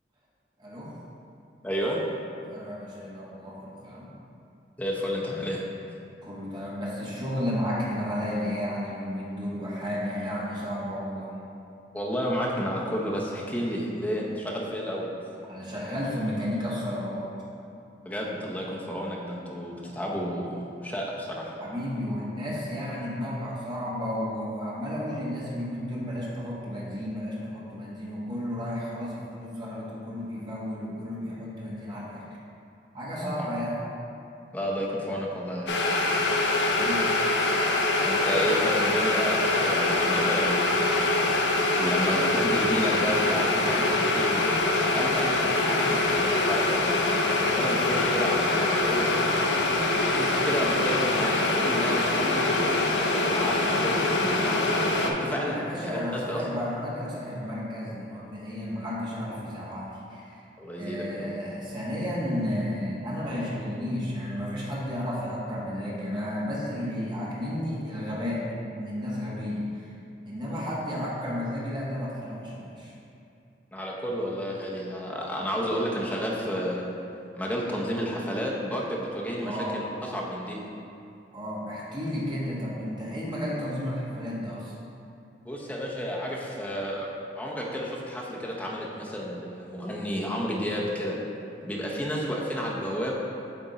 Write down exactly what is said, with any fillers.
الو. ايوه. ايه رايك يا الاخبار؟ كله تمام؟ زي الفل، انت عامل ايه؟ كله تمام، بس الشغل معاك العالي يعني اليومين دول وحاجه يعني صعبه والله. والله ومعاك على كله، بس احكي لي ليه انت شغال في ايه الاول؟ انا شغال في ميكانيكا السيارات. بجد الله يكون في عونك، ده انتوا بتتعبوا شقة بصراحة. حبيبي، والناس يعني دماغها صعبه و- وعمال اقول للناس اليومين دول بلاش تحطوا بنزين بلاش تحطوا بنزين، وكله رايح خلاص الفلوس ظهرت وكله بيفول وكله بيحط بنزين على الاخر. حاجه صعبه يعني. لا الله يكون في عونك والله. حبيبي. انت ايه طب الدنيا يعني؟ لما الحمول يجيلك بقى وتعرف تتحكم فيه، هل بقى بتبقى عارف تتحكم ولا مجرد شغل كده على الكنترول؟ في مشكلة قبل كده واجهتك في الحمول اللي هي مش بتيجي بالعافية كده؟ وانت فعلا يا باشا بتشتغل انا بجد صاحب اصلا؟ انا صاحب مركز مبدئيا محدش عارف يزعلني. الله يزيدك يا رب. آه ثانيا، آه انا ما يشغلنيش يعني ما فيش حد يعرف يهكر مزاجي، انا بس اللي بيعكنني الغباء، ان الناس غبية. انما حد يعكر مزاجي لا، ده ما اتخلقش يا باشا. على كل والله يا غالي، انا أنا عاوز اقول لك انا شغال في مجال تنظيم الحفلات، برضك بتواجهني مشاكل اه. اصعب من دي. اه احكي لي كده، طب انت ايه مجال تنظيم الحفلات ده اصلا؟ بص يا باشا، عارف آه، عمرك كده شفت حفله كده اتعملت مثلا للمغني عمرو دياب كده؟ بيبقى في ناس واقفين على البوابه،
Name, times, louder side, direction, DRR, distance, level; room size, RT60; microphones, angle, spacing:
voice 1, 0.6-0.9 2.4-4.1 6.2-11.4 15.5-17.2 21.6-32.2 32.9-33.8 36.7-37.1 55.4-60.4 60.8-68.4 68.7-69.9 70.3-72.9 79.4-79.8 81.3-84.7, equal, 25° right, -6 dB, 1.3 m, -32 dB
voice 2, 1.6-2.0 4.8-5.6 11.9-15.2 18.0-21.5 33.2-33.5 34.5-35.8 38.0-41.0 41.7-44.5 44.8-47.0 47.4-49.1 50.0-56.4 60.6-61.3 73.7-76.9 77.4-80.6 85.4-87.1 87.3-91.2 91.6-93.1, equal, 10° left, -4 dB, 0.8 m, -31 dB
sound 1, 35.7-55.1, left 2 dB, 75° left, 0.6 m, -24 dB
8.1 x 3.5 x 3.9 m, 2.6 s
head